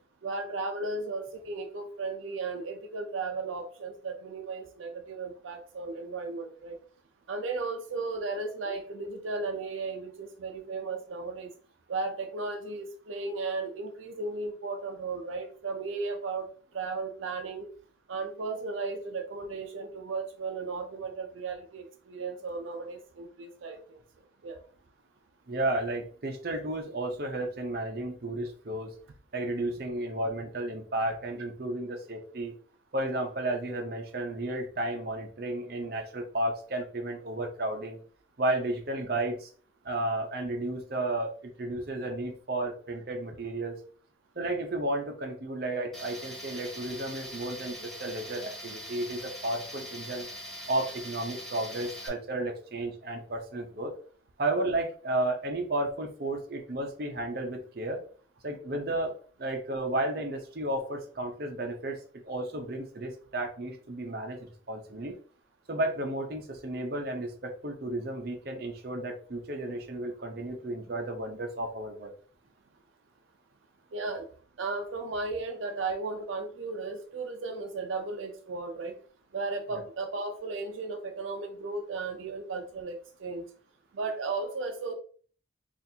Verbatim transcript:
where travelers are seeking eco-friendly and ethical travel options that minimize negative impacts on environment, right? And then also there is like digital and A I, which is very famous nowadays, where technology is playing an increasingly important role, right? From A I about travel planning and personalized recommendation to virtual and augmented reality experience, or nowadays increased, I think so. Yeah. Yeah, like digital tools also helps in managing tourist flows, like reducing environmental impact and improving the safety. For example, as you have mentioned, real-time monitoring in natural parks can prevent overcrowding, while digital guides uh, and reduce the it reduces the need for printed materials. So, like if you want to conclude, like I, I can say, like tourism is more than just a leisure activity. It is a powerful engine of economic progress, cultural exchange, and personal growth. However, like uh, any powerful force, it must be handled with care. It's like with the like uh, while the industry offers countless benefits, it also brings risk that needs to be managed responsibly. So, by promoting sustainable and respectful tourism, we can ensure that future generation will continue to enjoy the wonders of our world. Yeah, uh, from my end, that I want to conclude is tourism is a double-edged sword, right? Where a, Yeah. pub- a powerful engine of economic growth and even cultural exchange, but also a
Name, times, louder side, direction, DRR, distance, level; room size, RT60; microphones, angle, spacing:
voice 1, 0.2-6.8 7.3-11.5 11.9-16.5 16.7-17.7 18.1-24.0 24.4-24.6 73.9-74.3 74.6-78.9 79.3-83.5 83.9-84.9, right 3 dB, 85° right, 4 dB, 0.5 m, -35 dB
voice 2, 25.5-28.9 29.3-32.5 32.9-38.0 38.4-39.5 39.8-43.8 44.4-50.3 50.7-53.9 54.4-58.0 58.4-59.1 59.4-65.1 65.7-72.1, right 1 dB, 50° right, 3 dB, 0.7 m, -33 dB
Tools, 45.9-52.1, equal, ahead, 0.7 m, -42 dB
4.1 x 2.5 x 2.7 m, 0.43 s
head